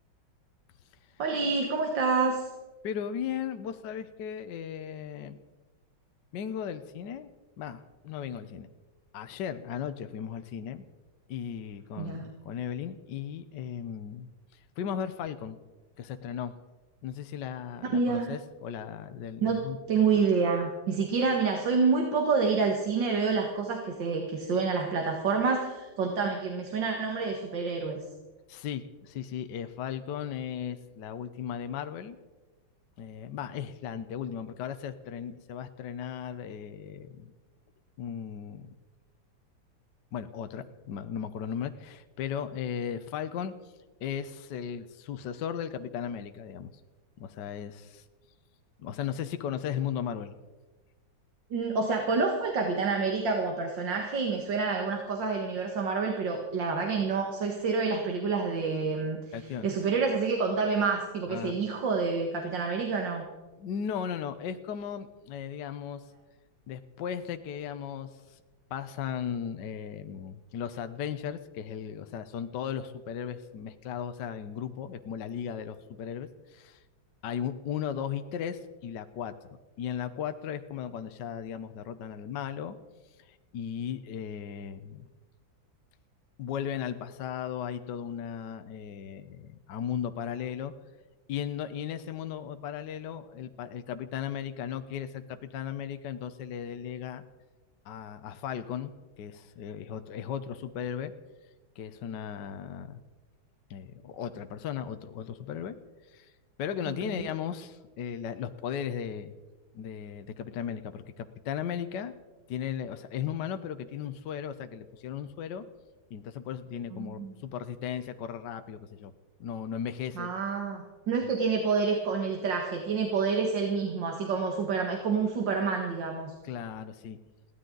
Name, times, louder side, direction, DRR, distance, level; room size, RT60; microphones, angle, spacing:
voice 1, 1.2-2.5 12.0-12.2 17.9-18.3 19.4-19.6 19.9-28.0 51.5-59.3 59.6-63.2 106.9-107.3 116.9-117.3 120.2-126.3, right 4 dB, 65° right, 2 dB, 2.4 m, -28 dB
voice 2, 2.8-5.4 6.3-7.3 7.6-8.7 9.1-10.8 11.3-15.6 16.0-16.6 17.0-19.8 28.5-32.2 33.0-37.3 38.0-38.7 40.1-43.5 44.0-46.7 47.2-48.0 48.8-50.3 59.3-59.8 61.3-61.6 63.6-66.0 66.7-68.4 68.7-76.8 77.2-79.4 79.8-82.8 83.2-85.1 86.4-90.7 91.3-97.2 97.8-98.9 99.2-101.1 101.8-103.0 103.7-105.8 106.1-106.3 106.6-109.3 109.7-112.1 112.5-115.6 116.1-119.1 119.4-120.3 121.2-121.3 126.4-127.2, left 8 dB, 65° left, 9 dB, 1.4 m, -36 dB
22.5 x 16.5 x 3.9 m, 1.2 s
omnidirectional pair, 2.2 m